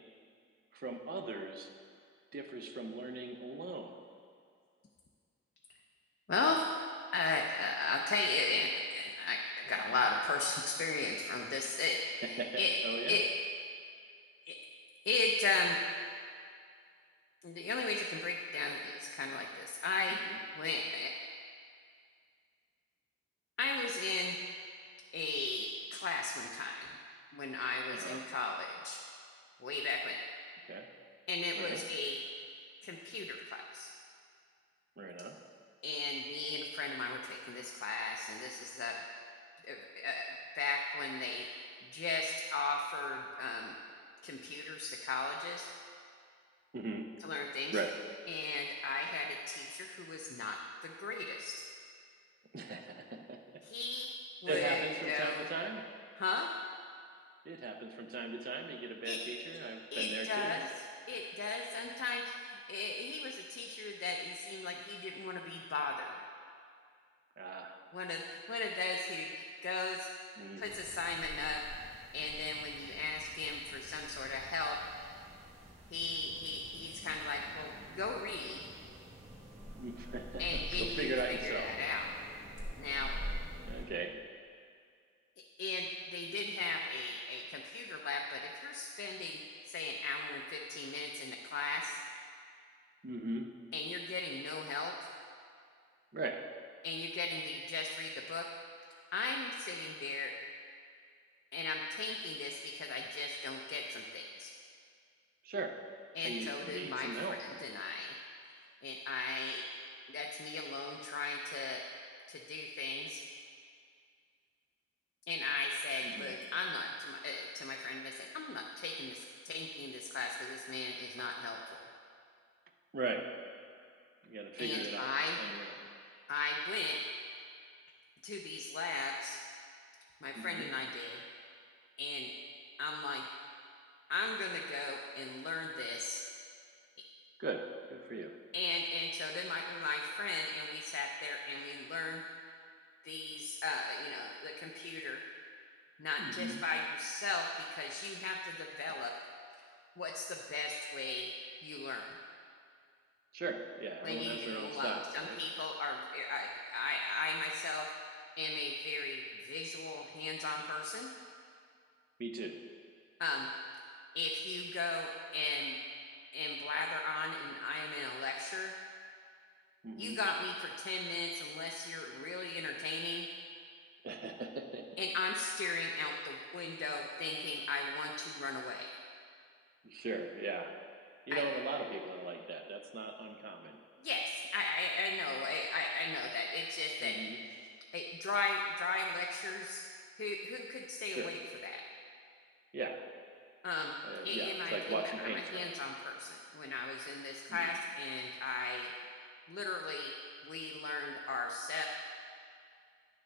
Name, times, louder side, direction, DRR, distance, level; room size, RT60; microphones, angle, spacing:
voice 1, 0.7-1.7 2.3-4.0 9.9-10.0 12.4-13.2 20.2-20.4 27.9-28.2 30.6-30.9 31.5-31.8 35.0-35.4 46.7-47.1 47.7-47.9 52.5-53.6 54.5-55.8 57.4-60.6 67.4-67.8 70.4-70.6 79.7-81.7 83.7-84.4 93.0-93.5 96.1-96.4 105.4-105.7 106.2-107.4 116.0-116.3 122.9-123.2 124.2-125.7 130.3-130.7 137.4-137.6 137.9-138.3 146.2-146.6 153.3-155.4 162.2-162.6 169.8-170.2 174.0-174.8 179.8-180.7 181.3-183.8 187.0-187.4 191.1-191.3 192.7-193.0 194.0-195.7 197.5-197.7, right 3 dB, 55° right, 5 dB, 0.5 m, -40 dB
voice 2, 6.3-6.6 7.1-12.8 13.1-13.2 14.5-14.6 15.0-15.8 17.4-20.2 20.5-21.1 23.6-24.4 25.1-26.9 27.3-29.0 29.6-30.2 31.3-32.2 32.8-33.9 35.8-39.0 39.6-40.3 40.5-43.7 44.2-45.7 47.2-47.8 48.3-51.5 53.6-54.1 54.4-55.4 56.2-56.5 59.0-59.2 59.9-60.7 61.1-66.1 67.9-70.1 70.6-71.6 72.1-75.2 75.9-78.6 80.4-82.1 82.8-83.1 85.6-89.4 89.6-92.0 93.7-94.9 96.8-98.5 98.9-100.3 101.5-104.5 106.1-108.1 108.4-109.7 110.1-111.8 112.3-113.2 115.3-121.9 124.6-125.4 126.3-127.0 128.2-129.4 130.2-131.2 132.0-132.3 132.8-133.3 134.1-136.2 138.5-142.2 143.0-145.2 146.0-149.1 150.0-151.3 151.6-152.1 154.0-161.1 163.2-163.5 164.1-165.8 166.3-168.7 170.0-173.3 175.0-178.9 181.3-181.4 184.0-187.2 187.9-189.8 190.2-191.8 193.6-193.9 194.2-198.9 199.5-200.1 200.4-201.9, left 3 dB, 65° left, 2 dB, 0.4 m, -37 dB
sound 1, 70.6-83.8, equal, 40° right, 1.1 m, -47 dB
9.6 x 6.6 x 3.3 m, 2.2 s
head